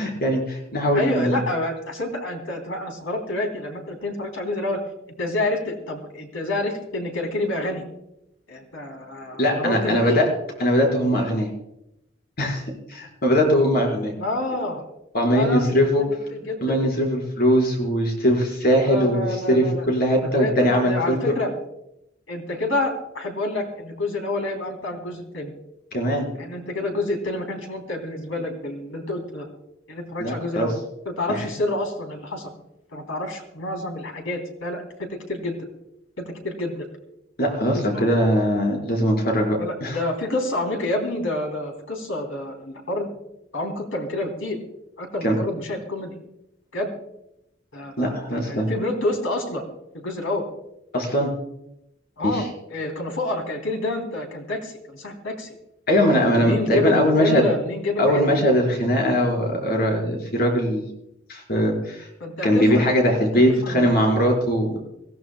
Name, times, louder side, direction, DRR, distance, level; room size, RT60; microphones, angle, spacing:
voice 1, 0.0-1.4 9.4-10.3 10.6-11.5 12.4-12.6 12.9-14.1 15.1-16.0 16.6-21.2 25.9-26.3 30.2-30.7 31.3-31.4 37.4-40.0 45.2-45.4 48.0-48.7 50.9-51.3 52.2-52.4 55.9-57.4 58.0-60.9 61.3-62.1 62.4-64.8, equal, 50° left, 0 dB, 4.6 m, -21 dB
voice 2, 0.9-4.8 5.2-7.8 8.5-10.2 14.2-14.8 15.3-15.7 16.3-16.8 18.9-19.8 20.2-21.5 22.3-25.5 26.4-29.5 29.9-30.7 31.0-32.5 32.9-35.6 36.2-36.9 37.7-38.1 39.6-43.1 43.5-44.6 45.0-46.2 46.7-46.9 47.7-49.6 49.9-50.5 52.2-55.5 56.4-58.5 59.2-59.3 62.2-62.9 63.6-63.9, left 2 dB, 90° left, 2 dB, 3.2 m, -28 dB
24.5 x 15.5 x 2.2 m, 0.83 s
head